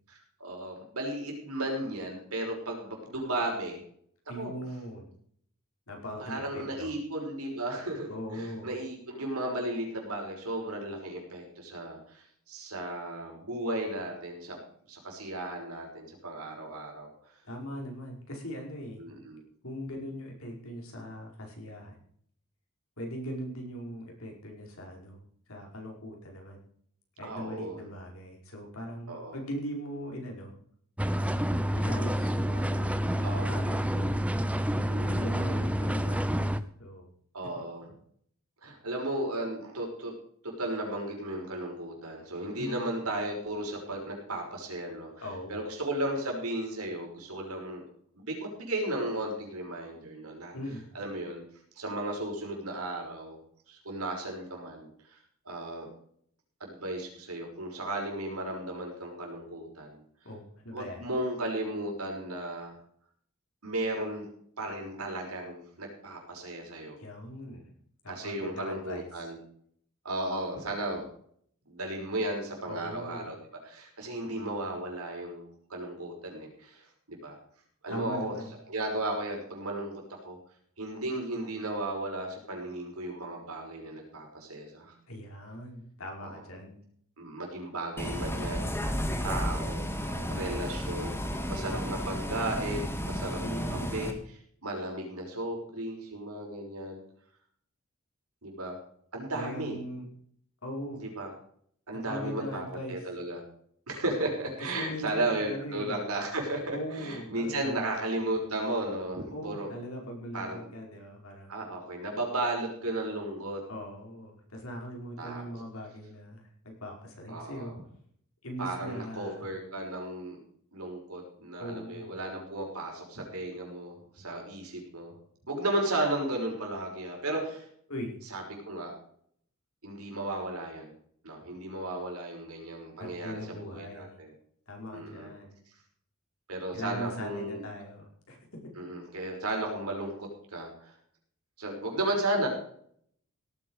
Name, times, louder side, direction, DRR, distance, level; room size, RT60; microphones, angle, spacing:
voice 1, 0.1-3.8 4.4-4.5 6.2-14.6 14.9-17.1 19.0-19.4 27.2-27.9 29.1-29.4 33.2-33.5 34.9-35.2 37.3-37.9 38.6-40.1 40.4-47.8 48.1-50.5 50.9-51.4 51.8-53.4 53.7-55.2 55.4-55.9 56.6-60.0 60.7-62.8 63.6-64.3 64.6-67.0 68.1-69.4 70.0-71.0 71.7-73.4 73.6-77.4 77.8-78.3 78.7-80.4 80.8-85.0 86.2-86.4 87.2-88.7 89.2-91.1 91.5-94.1 94.6-97.0 98.4-98.8 99.1-99.8 101.0-101.3 101.9-103.4 103.9-109.7 110.3-110.6 111.5-113.6 115.2-115.4 117.3-117.7 118.6-120.4 120.7-125.2 125.5-127.7 128.3-128.9 129.8-130.9 131.2-134.3 134.9-135.3 136.5-137.6 138.7-140.9 141.6-142.5, right 1 dB, 85° right, 1 dB, 5.8 m, -35 dB
voice 2, 4.3-5.1 5.9-6.9 8.1-8.7 17.4-19.0 19.6-22.0 23.0-25.2 25.5-26.6 27.2-30.5 31.7-34.2 35.1-36.2 36.8-37.1 42.6-42.8 45.2-45.6 50.5-50.8 60.2-61.0 67.0-67.7 68.0-69.3 72.7-73.3 77.9-78.5 85.1-86.8 90.1-90.6 93.4-94.0 99.3-100.1 100.6-101.0 101.9-103.0 104.7-106.0 106.7-107.8 109.3-111.6 113.7-117.7 118.4-119.5 121.6-122.2 127.9-128.2 133.0-134.1 134.7-135.5 136.7-138.7, equal, 70° left, 1 dB, 5.2 m, -40 dB
sound 1, 31.0-36.6, equal, 5° right, 0.7 m, -28 dB
Bus, 88.0-94.1, equal, 10° left, 1.9 m, -33 dB
17.5 x 9.7 x 4.9 m, 0.63 s
head